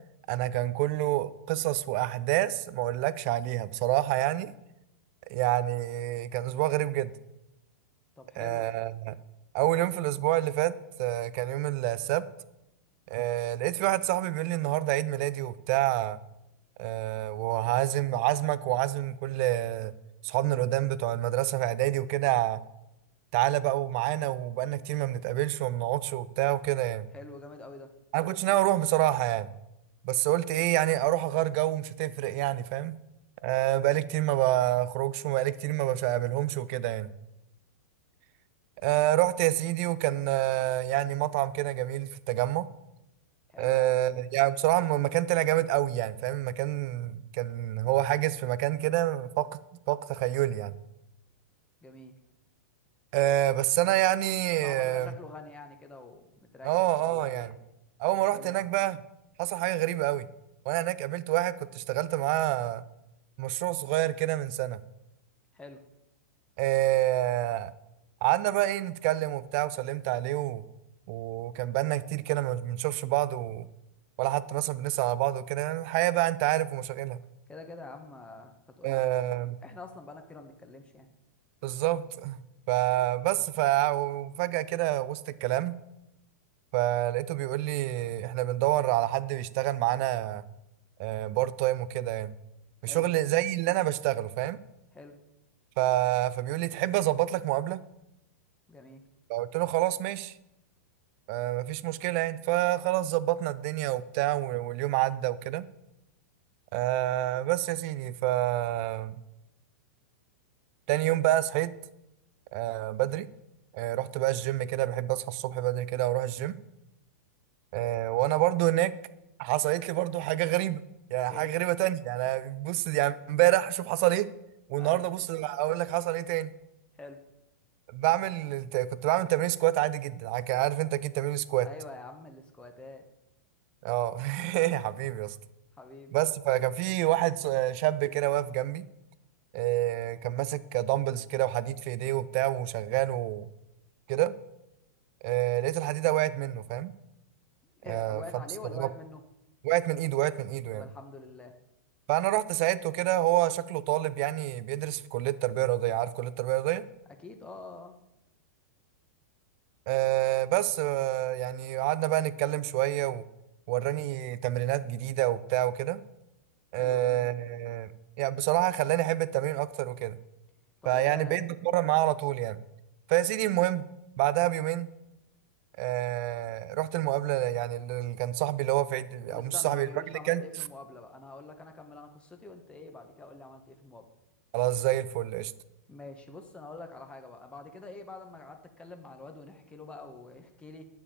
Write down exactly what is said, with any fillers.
انا كان كله قصص واحداث ما اقولكش عليها بصراحة يعني. يعني كان اسبوع غريب جدا. طب حلو. آه، اول يوم في الاسبوع اللي فات آه، كان يوم السبت. آه، لقيت في واحد صاحبي بيقول لي النهارده عيد ميلادي وبتاع. آه، وهعزم عزمك وعزم كل صحابنا القدام بتوع المدرسة في اعدادي وكده. تعالى بقى ومعانا، وبقالنا كتير ما بنتقابلش وما بنقعدش وبتاع وكده يعني. حلو جامد قوي ده. انا كنتش ناوي اروح بصراحة يعني، بس قلت ايه يعني اروح اغير جو مش هتفرق يعني فاهم. آه، بقالي كتير ما بخرجش وبقالي كتير ما بقابلهمش وكده يعني. آه، رحت يا سيدي، وكان آه يعني مطعم كده جميل في التجمع. حلو قوي. آه يعني بصراحة المكان طلع جامد قوي يعني فاهم. المكان كان هو حاجز في مكان كده فوق فوق تخيلي يعني. جميل. آه بس انا يعني المطعم ده اه شكله غني يعني كده ومتريح ما شاء اه آه، الله يعني. يعني اول ما رحت حلو هناك ده. بقى حصل حاجة غريبة قوي. وانا هناك قابلت واحد كنت اشتغلت معاه مشروع صغير كده من سنة. حلو. آه قعدنا بقى ايه نتكلم وبتاع، وسلمت عليه و... وكان بقالنا كتير كده ما بنشوفش بعض و... ولا حتى مثلا بنسأل على بعض وكده يعني. الحياة بقى انت عارف ومشاغلها. كده كده يا عم، هتقول لي على ايه؟ آه احنا اصلا بقالنا كتير ما بنتكلمش يعني. بالظبط. فبس ف... وفجأة كده وسط الكلام فلقيته بيقول لي احنا بندور على حد بيشتغل معانا آه بارت تايم وكده يعني، حلو. بشغل زي اللي انا بشتغله فاهم. حلو. ف... فبيقول لي تحب اظبط لك مقابلة. جميل. فقلت له خلاص ماشي. آه مفيش مشكلة يعني. فخلاص ظبطنا الدنيا وبتاع و- واليوم عدى وكده. آه بس يا سيدي ف تاني يوم بقى صحيت آه بدري. آه رحت بقى الجيم كده، بحب اصحى الصبح بدري كده واروح الجيم. آه وانا برضو هناك حصلت لي برضو حاجة غريبة يعني، حاجة ايه؟ غريبة تانية يعني. بص يعني امبارح شوف حصل ايه، والنهارده ايوه. بص اقول لك حصل ايه تاني. حلو. بعمل كنت بعمل تمرين سكوات عادي جدا. عارف انت اكيد تمرين سكوات. ايوه يا عم الاسكواتات. اه يا حبيبي يا اسطى. حبيبي. بس فكان في واحد س- شاب كده واقف جنبي. آه، كان ماسك دامبلز كده وحديد في ايديه وبتاع وشغال وكده. آه، لقيت الحديدة وقعت منه فاهم. ايه، آه، وقعت فانا عليه ولا وقعت استغربت. منه؟ وقعت من ايده، وقعت من ايده طب يعني. الحمد لله. فانا رحت ساعدته كده. هو شكله طالب يعني بيدرس في كلية تربية رياضية. عارف كلية تربية رياضية. اكيد اه اه آه. آه، بس آه، يعني قعدنا بقى نتكلم شوية و- ووراني تمرينات جديدة وبتاع وكده. حلو جدا. آه، يعني بصراحة خلاني أحب التمرين أكتر وكده. طب فيعني بقيت والله. بتمرن معاه على طول يعني. فيا سيدي المهم بعدها بيومين آه رحت المقابلة يعني اللي كان صاحبي اللي هو في عيد، طب أو مش استنى، ما صاحبي، الراجل تقوليش اللي عملت ايه كان. في المقابله بقى، انا هقول لك انا اكمل انا قصتي وانت ايه بعد كده قول لي عملت ايه في المقابله. خلاص زي الفل قشطة. ماشي، بص انا اقول لك على حاجه بقى. بعد كده ايه، بعد ما قعدت اتكلم مع الواد ونحكي له بقى ويحكي لي،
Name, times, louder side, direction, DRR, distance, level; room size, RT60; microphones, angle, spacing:
voice 1, 0.3-4.5 5.3-7.2 8.4-9.2 9.5-12.3 13.1-16.2 16.8-19.9 20.2-22.6 23.3-27.1 28.1-29.5 30.0-33.0 33.4-37.1 38.8-42.7 43.6-49.6 49.9-50.7 53.1-55.1 56.6-57.5 58.0-59.0 59.4-60.3 60.7-62.8 63.4-64.8 66.6-67.7 68.2-70.6 71.1-73.7 74.2-77.2 78.8-79.6 81.6-82.4 82.7-85.7 86.7-90.4 91.0-92.3 92.8-94.6 95.8-97.8 99.3-100.3 101.3-105.7 106.7-109.2 110.9-111.7 112.5-113.3 113.7-116.5 117.7-118.9 119.4-120.8 121.1-124.3 124.7-126.5 127.9-131.7 133.8-135.4 136.1-138.8 139.5-143.5 144.1-144.3 145.2-146.9 147.9-148.4 148.8-148.9 149.6-150.8 152.1-156.8 159.9-163.2 163.7-166.0 166.7-167.9 168.2-170.2 170.9-172.6 173.1-173.8 174.2-174.9 175.8-180.4 184.5-185.5, right 15 dB, 50° right, 17 dB, 0.6 m, -27 dB
voice 2, 8.2-8.7 27.1-27.9 43.5-44.0 51.8-52.2 54.6-56.3 56.5-57.6 58.1-58.7 65.5-65.8 77.5-79.1 79.6-81.1 92.8-93.1 94.9-95.1 98.7-99.0 121.3-121.5 124.8-125.0 127.0-127.2 131.6-133.1 135.8-136.1 147.8-149.2 150.7-151.5 157.2-157.9 166.7-167.3 170.8-171.4 179.3-184.1 185.9-190.8, left 2 dB, 10° left, 5 dB, 1.6 m, -46 dB
9.9 x 7.1 x 7.1 m, 0.89 s
hypercardioid pair, 105°, 9 cm